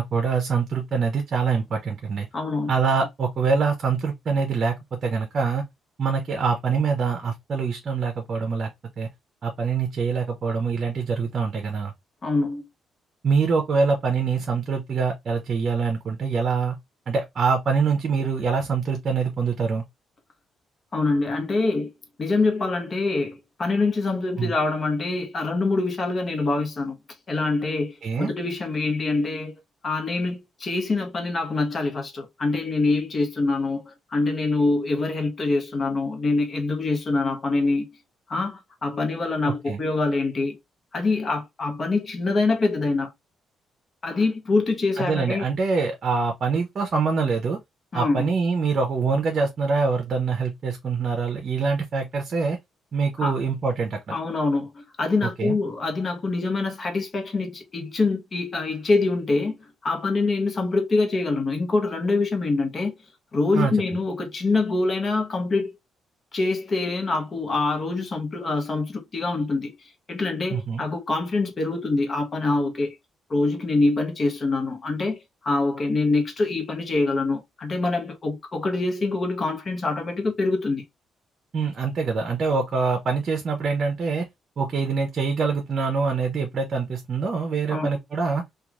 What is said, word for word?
కూడా సంతృప్తనేది చాలా ఇంపార్టెంట్ అండి. అవునవును. అలా ఒకవేళ సంతృప్తనేది లేకపోతే గనక, మనకి ఆ పని మీద అస్సలు ఇష్టం లేకపోవడము, లేకపోతే ఆ పనిని చేయలేకపోవడము ఇలాంటివి జరుగుతా ఉంటాయి గదా! అవును. మీరు ఒకవేళ పనిని సంతృప్తిగా ఎలా చెయ్యాలి అనుకుంటే ఎలా అంటే ఆ పని నుంచి మీరు ఎలా సంతృప్తి అనేది పొందుతారు? అవునండి. అంటే నిజం జెప్పాలంటే పని నుంచి సంతృప్తి హ్మ్. రావడం అంటే ఆహ్, రెండు, మూడు విషయాలుగా నేను భావిస్తాను. ఎలా అంటే ఓకే. మొదటి విషయం ఏంటి అంటే ఆహ్, నేను చేసిన పని నాకు నచ్చాలి ఫస్ట్. అంటే నేను ఏం చేస్తున్నాను? అంటే నేను ఎవరి హెల్ప్‌తో జేస్తున్నాను? నేను ఎందుకు జేస్తున్నాను ఆ పనిని? ఆ! ఆ పని వల్ల నాకు ఓకే. ఉపయోగాలేంటి? అది ఆహ్, ఆ పని చిన్నదైనా, పెద్దదైనా అది పూర్తి అదేనండి. చేశాకనే అంటే ఆ పనితో సంబంధం లేదు. ఆ హ్మ్. పని మీరు ఒక ఓన్‌గా చేస్తున్నారా? ఎవరిదన్నా హెల్ప్ తీసుకుంటున్నారా? ఇలాంటి ఫ్యాక్టర్సే మీకు ఆ! ఇంపార్టెంట్ అక్కడ. అవునవును. అది నాకు, ఓకే. అది నాకు నిజమైన సాటిస్ఫాక్షన్ ఇచ్ ఇచ్చున్ ఇ ఆహ్, ఇచ్చేది ఉంటే, ఆ పనిని నేను సంతృప్తిగా చేయగలను. ఇంకోటి రెండో విషయం ఏంటంటే, ఆ! రోజుకి నేను చెప్పండి. ఒక చిన్న గోల్ అయినా కంప్లీట్ చేస్తే నాకు ఆ రోజు సంతృ ఆహ్, సంతృప్తిగా ఉంటుంది. ఎట్లంటే హుహు. నాకు కాన్ఫిడెన్స్ పెరుగుతుంది. ఆ పని ఆ! ఓకే. రోజుకి నేను ఈ పని చేస్తున్నాను. అంటే ఆ! ఓకే. నేను నెక్స్ట్ ఈ పని చేయగలను. అంటే మనం ఒక్ ఒకటి చేస్తే ఇంకొకటి కాన్ఫిడెన్స్ ఆటోమేటిక్‌గా పెరుగుతుంది. హ్మ్. అంతే గదా! అంటే ఒక పని చేసినప్పుడేంటంటే, ఓకే. ఇది నేను చేయగలుగుతున్నాను అనేది ఎప్పుడైతే అనిపిస్తుందో, వేరే అవును. పనికి కూడా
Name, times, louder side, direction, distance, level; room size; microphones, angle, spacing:
voice 1, 0.0-2.3 2.7-5.6 6.0-8.7 9.0-9.1 9.4-11.9 13.2-16.8 17.1-19.8 24.4-24.5 28.0-28.3 39.7-39.8 45.0-47.6 47.9-52.6 52.9-54.2 55.2-55.6 63.5-63.7 70.5-70.8 81.5-84.3 84.6-88.4, right 5 dB, 50° right, 0.6 m, -24 dB
voice 2, 2.3-2.7 12.2-12.6 20.9-21.9 22.2-27.0 27.3-29.5 29.8-37.9 38.3-40.6 40.9-43.1 44.0-45.4 47.9-48.3 53.2-53.4 54.1-59.6 59.8-62.9 63.3-65.7 66.3-69.7 70.1-72.9 73.3-75.2 75.4-80.8 87.7-88.0, left 3 dB, 40° left, 0.9 m, -25 dB
2.9 x 2.4 x 2.4 m
cardioid pair, 90°, 0 cm